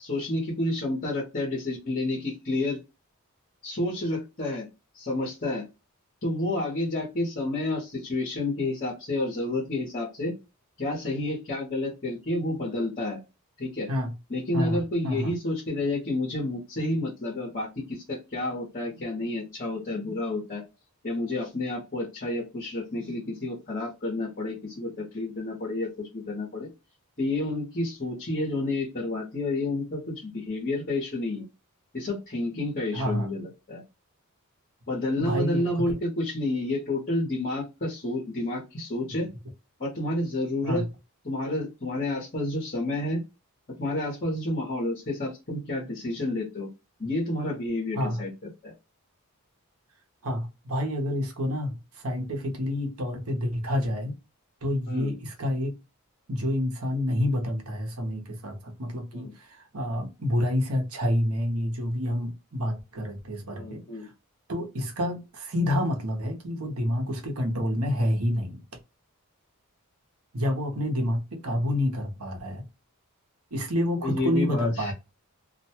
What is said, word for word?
सोचने की पूरी क्षमता रखता है, डिसीजन लेने की क्लियर सोच रखता है, समझता है, तो वो आगे जाके समय और सिचुएशन के हिसाब से और जरूरत के हिसाब से क्या सही है क्या गलत करके वो बदलता है। ठीक है। हाँ लेकिन हाँ अगर कोई हाँ यही हाँ सोच के रह जाए कि मुझे मुझसे ही मतलब है और बाकी किसका क्या होता है क्या नहीं, अच्छा होता है बुरा होता है, या मुझे अपने आप को अच्छा या खुश रखने के लिए किसी को खराब करना पड़े, किसी को तकलीफ देना पड़े या कुछ भी करना पड़े, तो ये उनकी सोच ही है जो उन्हें ये करवाती है, और ये उनका कुछ बिहेवियर का इशू नहीं है, ये सब थिंकिंग का इशू हाँ है हाँ मुझे लगता है। बदलना भाई बदलना बोल अगर के कुछ नहीं है, ये टोटल दिमाग का सोच, दिमाग की सोच है। और तुम्हारी हाँ जरूरत, तुम्हारे तुम्हारे आसपास जो समय है और तुम्हारे आसपास जो माहौल है उसके हिसाब से तुम क्या डिसीजन लेते हो, ये तुम्हारा बिहेवियर हाँ डिसाइड करता है। हाँ भाई अगर इसको ना साइंटिफिकली तौर पे देखा जाए तो ये हम्म इसका एक जो इंसान नहीं बदलता है समय के साथ साथ मतलब कि हम्म आ, बुराई से अच्छाई में ये जो भी हम बात कर रहे थे इस बारे हम्म में हम्म तो इसका सीधा मतलब है कि वो दिमाग उसके कंट्रोल में है ही नहीं या वो अपने दिमाग पे काबू नहीं कर पा रहा है इसलिए वो खुद ये को भी नहीं बदल बात, पा रहा।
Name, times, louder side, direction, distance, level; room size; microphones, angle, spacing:
voice 1, 0.0-2.8 3.6-4.7 4.9-5.7 6.2-10.4 10.8-13.2 13.6-13.9 14.3-20.6 21.0-26.7 27.2-31.4 31.9-33.8 34.9-39.3 39.8-40.8 41.2-43.2 43.8-46.7 47.0-48.3 48.6-48.7 54.9-55.1 59.1-59.3 63.5-64.1 74.0-74.9, left 2 dB, 40° left, 0.9 m, -30 dB
voice 2, 14.5-15.3 32.9-33.3 35.2-35.9 40.6-40.9 47.9-48.2 50.2-54.2 54.6-55.8 56.3-64.1 64.5-68.6 70.3-72.7 73.5-74.9, left 1 dB, 75° right, 1.0 m, -28 dB
2.5 x 2.2 x 2.8 m
head